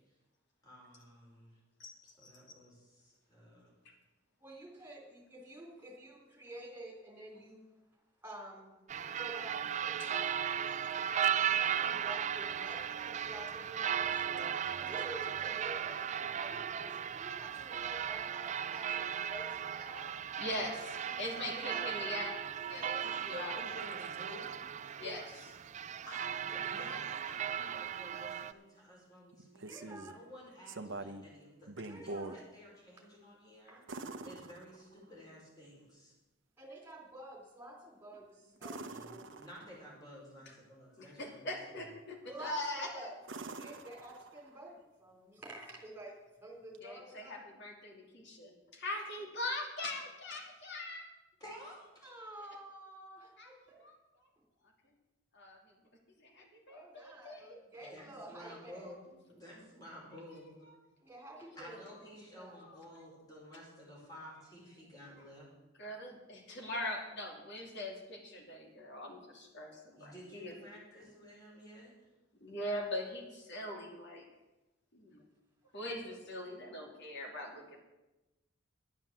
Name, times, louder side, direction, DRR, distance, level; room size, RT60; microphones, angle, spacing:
voice 1, 0.6-1.6 2.0-3.7 23.3-24.5 26.0-33.8 34.2-36.1 39.4-41.9 51.4-52.1 57.8-60.6 61.5-65.5 69.9-72.0, equal, 20° left, -4 dB, 5.0 m, -52 dB
voice 2, 4.4-7.6 8.2-8.8 9.2-10.5 11.3-16.1 16.4-20.1 20.6-22.1 22.7-23.6 25.0-25.2 29.6-30.2 31.8-32.4 33.7-33.8 36.6-39.4 42.2-43.1 43.6-46.1 46.4-47.4 52.0-53.8 56.7-58.9 61.0-61.8 62.3-62.5, right 1 dB, 10° right, -1 dB, 3.4 m, -50 dB
sound 1, 8.9-28.5, right 8 dB, 35° right, 0.4 m, -36 dB
voice 3, 20.4-20.8 21.2-22.3 22.7-22.9 23.2-23.6 25.0-25.2 41.0-43.1 46.8-51.1 53.4-53.5 53.8-54.0 55.3-55.7 56.2-57.6 62.6-62.8 65.8-70.5 72.4-74.2 74.9-75.2 75.7-77.8, left 1 dB, 60° left, 1 dB, 2.7 m, -41 dB
sound 2, 29.3-30.2 30.7-31.3 31.7-32.4 33.9-35.1 38.6-39.9 42.3-42.7 43.2-44.6 46.7-46.8, right 3 dB, 65° right, 0.8 m, -45 dB
11.0 x 9.2 x 7.2 m, 1.1 s
head